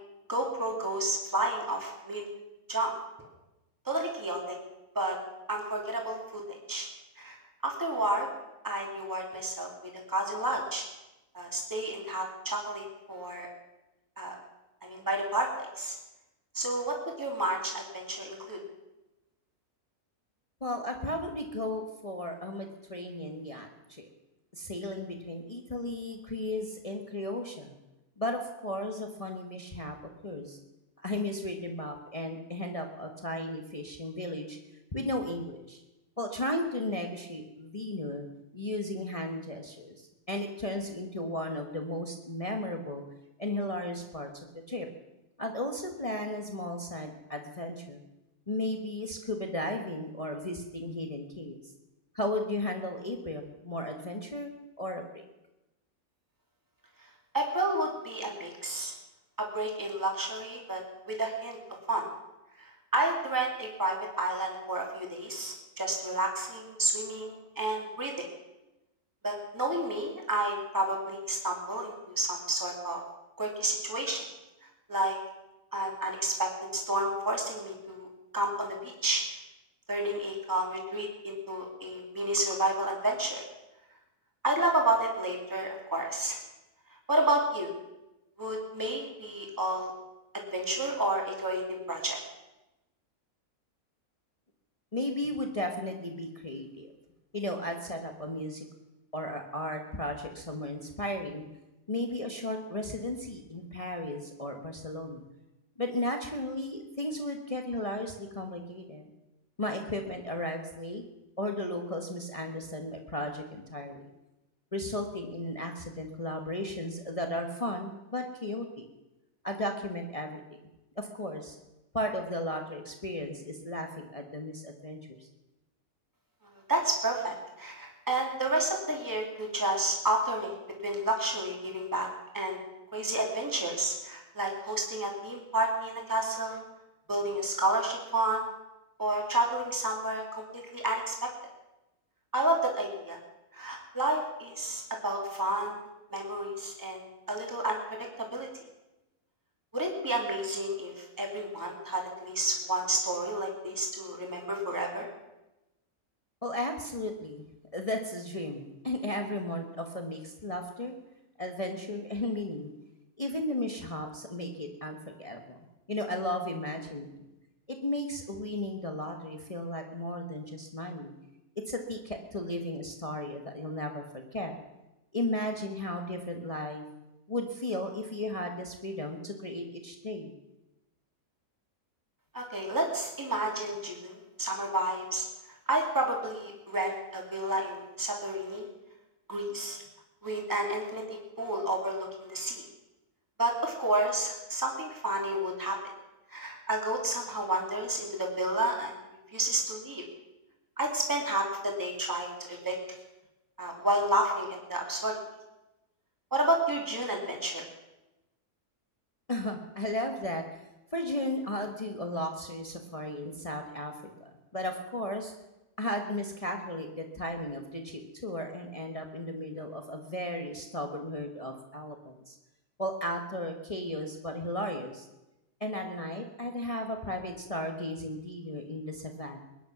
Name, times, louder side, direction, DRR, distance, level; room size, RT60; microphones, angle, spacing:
voice 1, 0.3-2.3 2.7-2.9 3.8-4.6 4.9-5.2 5.5-6.9 7.2-7.4 7.6-8.3 8.6-9.7 10.1-10.8 11.3-13.5 14.2-14.4 14.8-15.9 16.5-18.6 57.0-57.1 57.3-58.9 59.4-60.8 61.1-61.6 61.9-62.1 62.6-68.3 69.2-73.0 73.4-74.3 74.9-75.2 75.7-78.1 78.3-79.2 79.9-83.4 84.4-86.4 87.1-87.7 88.4-89.9 90.5-92.2 126.7-130.5 130.8-132.1 132.3-132.6 132.9-136.6 137.1-138.5 139.0-141.3 142.3-143.2 143.5-145.8 146.1-148.5 149.7-155.1 182.3-188.7 189.3-189.8 190.2-192.6 193.4-195.8 196.3-199.0 199.3-200.0 200.8-202.8 203.6-205.2 206.3-207.6, right 1 dB, 15° right, 0 dB, 2.6 m, -31 dB
voice 2, 20.6-24.1 24.5-27.7 28.2-30.0 30.2-30.6 31.0-34.6 34.9-35.8 36.2-38.3 38.5-43.0 43.4-44.3 44.7-44.9 45.4-48.0 48.5-51.6 52.1-54.5 54.8-55.2 94.9-96.9 97.3-98.6 99.1-101.5 101.9-105.2 105.8-109.0 109.6-111.0 111.4-114.1 114.7-118.9 119.4-120.6 121.0-121.6 121.9-125.3 156.4-157.5 157.7-160.9 161.4-162.7 163.2-167.2 167.7-171.1 171.7-174.5 175.1-176.8 177.3-180.3 209.3-210.4 210.9-213.9 214.2-215.3 215.8-222.4 222.8-225.1 225.6-229.4, left 1 dB, 25° left, 3 dB, 1.3 m, -35 dB
21.5 x 10.0 x 6.0 m, 0.98 s
omnidirectional pair, 1.5 m